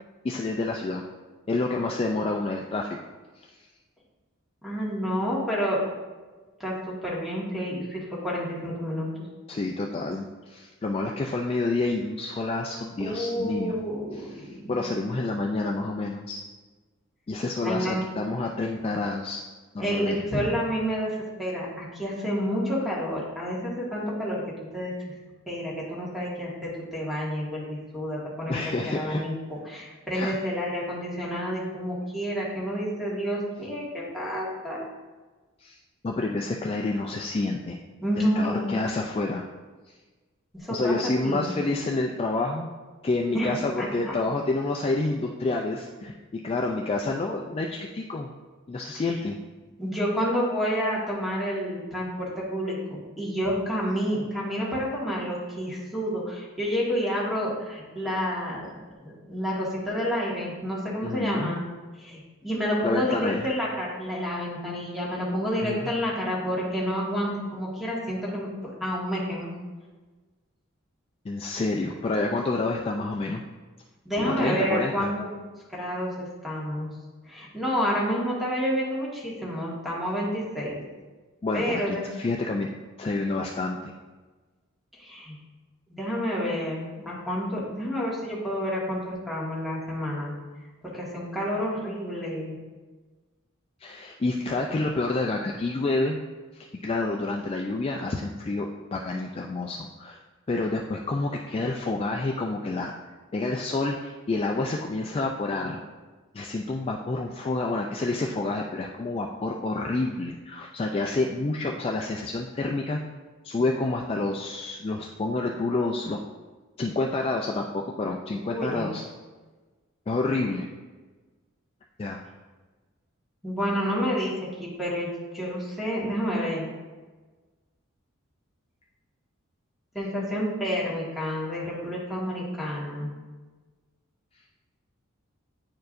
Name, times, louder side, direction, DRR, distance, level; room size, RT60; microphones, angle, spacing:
voice 1, 0.2-1.0 1.5-3.0 3.4-3.6 9.5-13.8 14.1-16.4 17.3-19.4 19.7-20.2 28.5-29.2 30.1-30.4 35.6-37.8 38.2-39.4 39.9-40.0 40.7-42.7 43.0-48.3 48.7-49.4 61.0-61.5 62.8-63.5 65.6-65.9 71.2-73.4 74.2-75.1 81.4-82.7 83.0-83.9 93.8-96.2 96.5-100.2 100.5-103.0 103.3-105.8 106.3-113.0 113.4-116.2 116.8-119.0 120.1-120.7 122.0-122.2, left 2 dB, 25° left, 0 dB, 0.3 m, -28 dB
voice 2, 4.6-5.8 6.6-9.1 13.0-14.5 17.6-18.0 19.8-24.4 24.7-24.9 25.5-34.8 38.0-38.7 40.5-41.5 43.3-43.5 43.8-44.1 49.1-49.2 49.8-58.7 59.0-61.6 62.0-68.5 68.8-69.5 74.0-75.3 75.7-76.9 77.3-80.8 81.5-82.0 84.9-85.4 85.9-90.3 90.9-92.5 118.3-118.9 123.4-124.3 124.6-126.7 129.9-133.1, equal, ahead, -6 dB, 1.5 m, -29 dB
9.4 x 4.5 x 2.5 m, 1.3 s
head